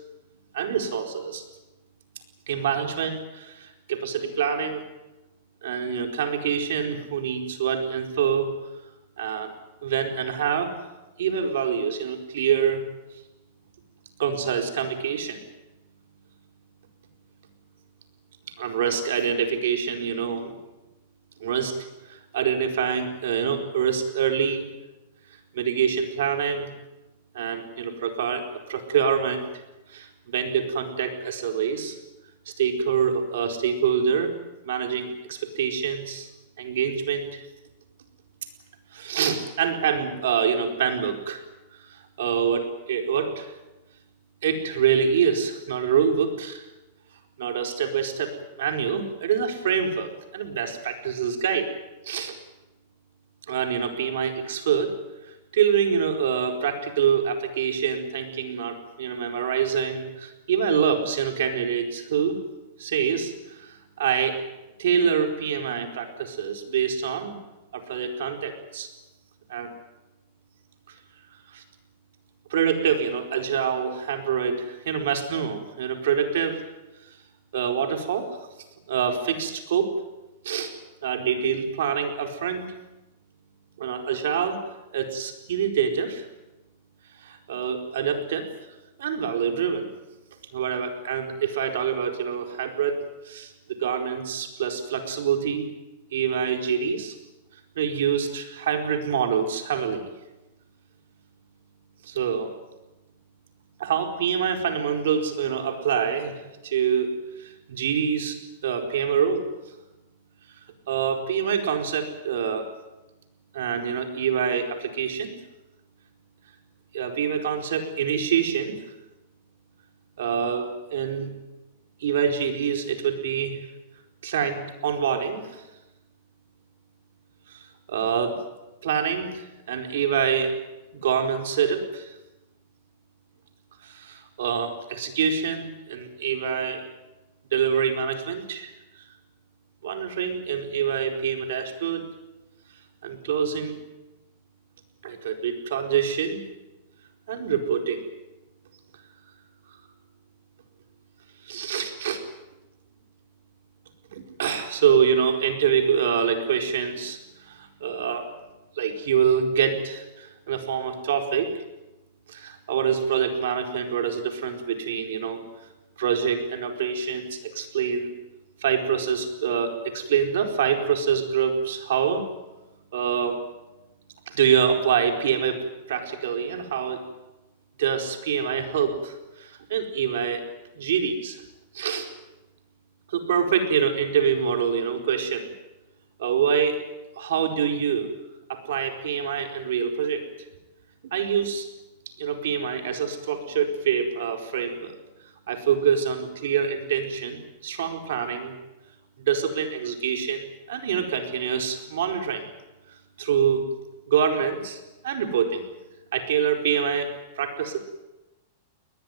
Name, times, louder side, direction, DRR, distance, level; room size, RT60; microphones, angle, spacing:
voice 1, 0.5-1.4 2.5-4.8 5.6-8.5 9.2-9.5 9.8-10.8 11.2-12.8 14.2-15.4 18.6-20.5 21.4-21.8 22.1-24.7 25.5-26.7 27.3-29.4 29.9-32.0 32.5-34.3 34.6-36.3 36.6-37.5 38.9-41.4 41.7-43.5 44.4-46.6 47.4-48.3 48.6-51.7 52.0-52.3 53.5-54.9 55.5-62.4 62.8-64.4 64.8-67.4 67.7-68.9 69.5-69.7 70.9-71.0 71.5-71.6 72.5-76.6 77.5-78.3 78.9-79.9 80.4-80.7 81.0-82.7 83.8-84.6 84.9-86.2 87.2-88.5 89.0-89.9 90.5-95.7 96.1-97.2 97.8-100.1 102.0-102.5 103.8-106.4 106.6-107.1 107.4-109.5 110.9-112.7 113.5-115.4 116.9-118.8 120.2-121.3 122.0-123.6 124.2-125.6 127.5-128.4 128.8-130.5 130.9-132.1 133.8-136.8 137.5-138.7 139.8-142.1 143.0-143.8 145.0-146.4 147.3-148.0 151.4-152.2 154.1-158.3 158.7-161.5 162.3-165.4 166.0-168.1 168.6-172.2 172.9-173.4 174.3-177.0 177.8-180.4 180.7-181.4 181.7-182.1 183.1-185.5 186.2-186.8 187.2-188.1 188.5-190.3 191.1-191.7 192.2-194.9 195.5-198.6 199.2-202.5 203.2-203.7 204.1-205.7 206.1-207.1 207.4-207.8, right 7 dB, 75° right, 4 dB, 4.5 m, -25 dB
21.5 x 20.0 x 9.5 m, 1.1 s
supercardioid pair, 150°, 0 cm